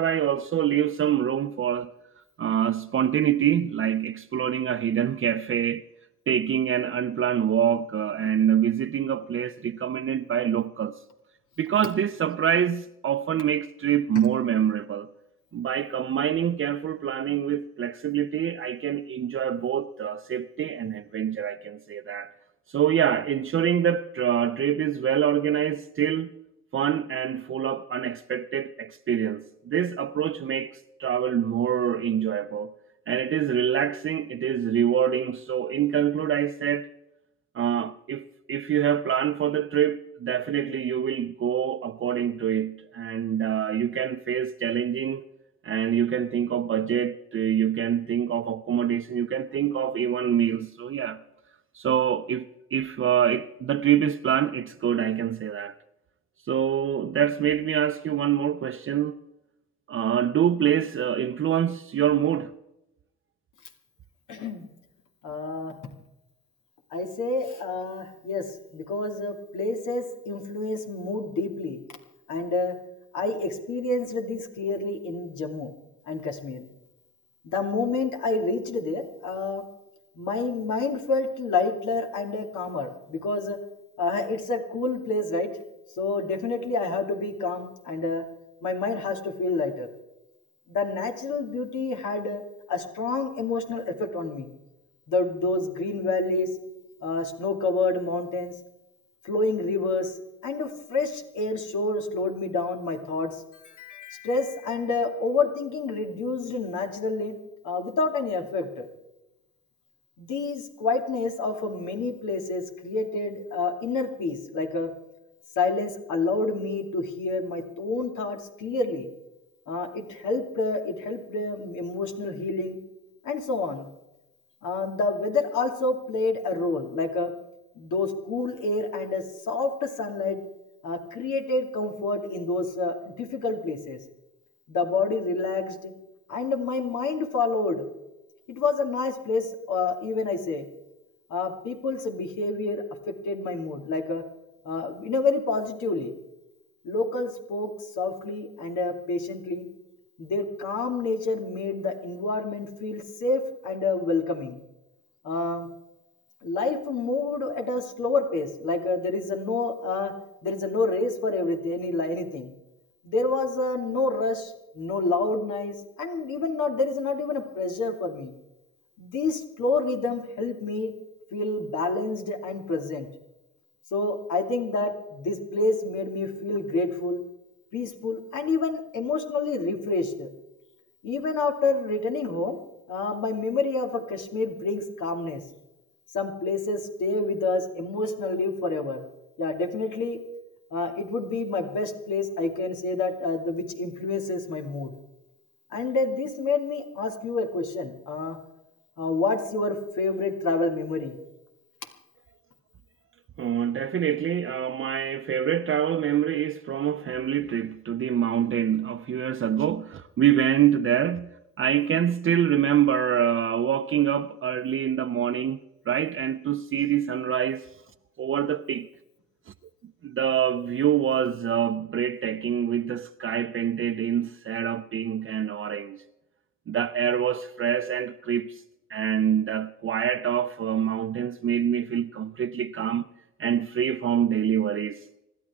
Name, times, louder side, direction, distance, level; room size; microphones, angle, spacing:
voice 1, 0.0-1.9 2.4-5.8 6.3-11.0 11.6-15.1 15.5-22.3 22.7-26.3 26.7-32.7 33.1-36.9 37.5-45.2 45.6-51.2 51.7-55.7 56.4-59.2 59.9-62.5 203.4-215.6 215.9-217.7 218.2-218.9 220.0-226.0 226.7-228.6 228.9-233.1 233.4-235.0, right 9 dB, 45° right, 0.6 m, -25 dB
voice 2, 64.3-64.6 65.2-65.7 66.9-68.4 68.7-71.8 72.3-72.7 73.1-75.7 76.1-76.6 77.4-79.6 80.2-83.6 84.0-85.5 86.0-88.2 88.6-89.9 90.7-92.4 92.7-94.5 95.1-96.5 97.0-98.5 99.2-100.1 100.4-107.3 107.6-108.9 110.2-114.9 115.6-119.1 119.7-122.8 123.2-123.9 124.6-127.3 127.8-130.4 130.8-134.0 134.7-135.9 136.3-137.9 138.5-140.6 141.3-144.2 144.6-146.1 146.8-149.6 150.2-154.6 155.2-155.7 156.4-160.1 160.4-162.5 163.0-168.3 169.0-170.9 171.3-173.1 173.9-177.2 177.7-180.3 181.0-182.6 182.9-185.4 186.1-189.0 189.4-190.2 190.7-194.9 195.7-198.4 199.0-201.2, left 3 dB, 80° left, 2.6 m, -28 dB
26.5 x 12.0 x 3.6 m
cardioid pair, 90°, 30 cm